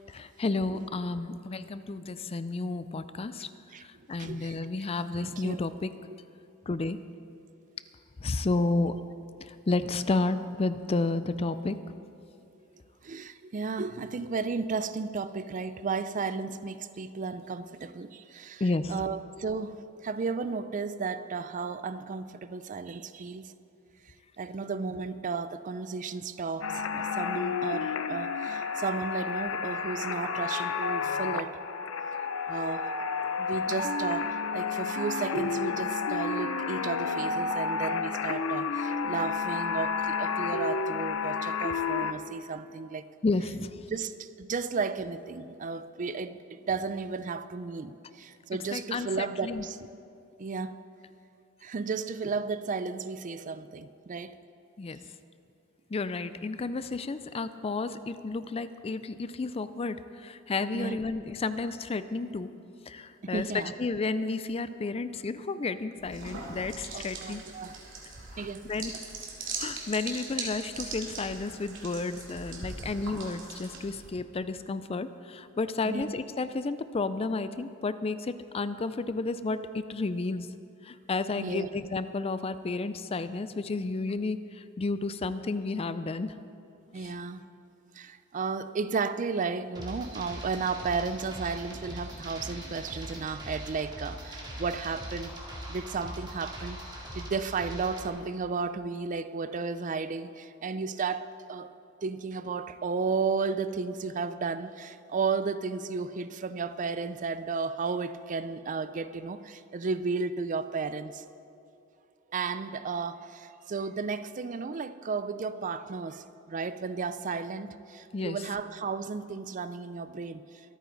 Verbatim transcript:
Hello, um, welcome to this uh, new podcast. And uh, we have this Thank new you. topic today. So, let's start with the, the topic. Yeah, I think very interesting topic, right? Why silence makes people uncomfortable. Yes. Uh, so, have you ever noticed that uh, how uncomfortable silence feels? Like, you know, the moment uh, the conversation stops, someone or uh, someone like you know uh, who's not rushing to fill it. Uh, we just uh, like for a few seconds we just uh, look each other faces and then we start uh, laughing or cle- uh, clear our throat or check our phone or say something like Yes. just just like anything uh, we, it, it doesn't even have to mean so It's like just to fill up unsettling. that yeah just to fill up that silence we say something right. Yes. You're right. In conversations, a pause, it look like it, it feels awkward, heavy, or Yeah. even sometimes threatening too. Uh, Yeah. especially when we see our parents, you know, getting silent. That's threatening. Again. Many, many people rush to fill silence with words, uh, like any words, just to escape the discomfort. But silence Yeah. itself isn't the problem, I think. What makes it uncomfortable is what it reveals. As I gave the Yeah. example of our parents' silence, which is usually due to something we have done. Yeah. Uh, exactly like, you know, uh, when our parents are silent, we'll have thousand questions in our head like, uh, what happened? Did something happen? Did they find out something about me? Like, what I was hiding? And you start uh, thinking about all the things you have done, all the things you hid from your parents, and uh, how it can uh, get, you know, revealed to your parents. And uh, so the next thing you know like uh, with your partners, right, when they are silent you will Yes. have thousand things running in your brain.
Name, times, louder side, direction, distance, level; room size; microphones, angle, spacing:
voice 1, 0.1-3.5 4.1-5.9 6.7-7.0 8.2-8.9 9.4-11.8 18.6-19.0 43.2-43.7 48.7-49.6 54.8-55.0 55.9-62.5 62.9-63.5 63.8-67.4 68.3-68.9 69.6-80.5 80.8-86.3 87.0-87.1 118.1-118.4, left 3 dB, 30° left, 0.4 m, -31 dB
voice 2, 3.5-3.9 4.2-4.8 5.2-5.7 8.9-9.1 13.0-18.6 18.9-23.5 24.4-31.6 32.5-32.9 33.4-43.1 43.9-49.9 50.4-50.8 51.6-54.4 60.7-61.0 63.2-63.7 66.9-67.8 68.4-68.7 72.9-73.0 75.8-76.0 81.4-81.7 86.9-87.5 87.9-95.4 95.7-96.8 97.1-101.7 102.0-111.2 112.3-120.4, right 4 dB, 40° right, 0.4 m, -33 dB
sound 1, 26.6-42.1, left 5 dB, 75° left, 0.6 m, -31 dB
sound 2, 66.0-74.1, right 3 dB, 65° right, 2.4 m, -40 dB
sound 3, 89.7-98.1, right 1 dB, 20° right, 2.1 m, -41 dB
23.5 x 9.2 x 4.0 m
head